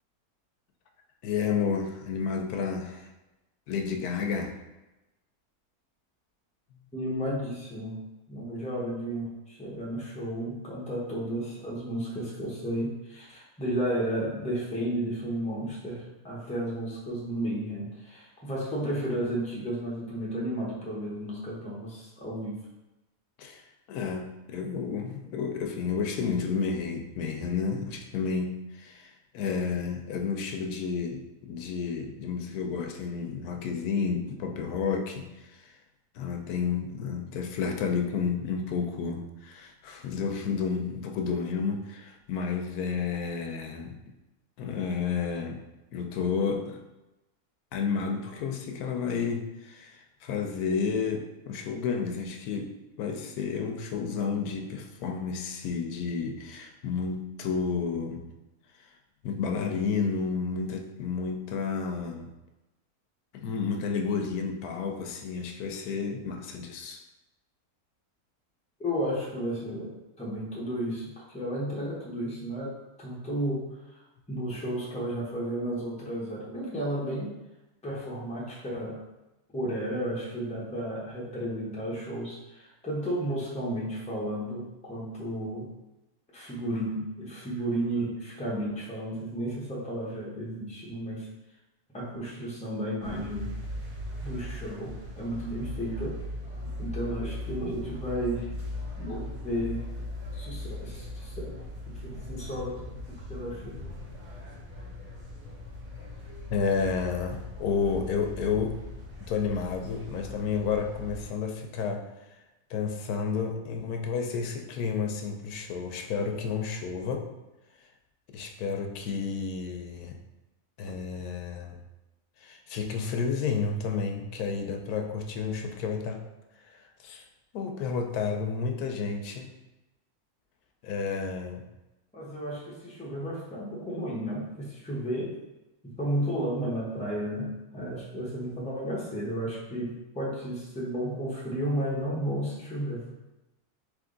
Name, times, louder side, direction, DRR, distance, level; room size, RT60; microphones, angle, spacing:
voice 1, 1.2-3.1 3.7-4.6 23.4-23.6 23.9-35.8 36.1-44.0 44.6-45.6 45.9-46.8 47.7-52.7 53.0-58.2 58.7-58.9 59.2-62.3 63.3-67.0 106.5-108.8 109.2-112.3 112.7-117.3 117.8-117.9 118.3-120.2 120.8-121.8 122.4-126.2 126.6-127.2 127.5-129.5 130.8-131.6, left 5 dB, 85° left, 4 dB, 1.1 m, -31 dB
voice 2, 6.9-22.7 68.8-74.0 74.3-77.3 77.8-79.0 79.5-85.7 86.3-91.3 91.9-93.5 94.2-96.2 96.6-98.5 99.0-99.9 100.3-101.6 101.9-103.9 132.1-135.4 135.8-143.0, right 1 dB, 5° left, -5 dB, 0.7 m, -33 dB
sound 1, 93.0-111.3, left 1 dB, 65° right, 1.7 m, -39 dB
3.4 x 3.3 x 3.8 m, 1.0 s
omnidirectional pair, 1.6 m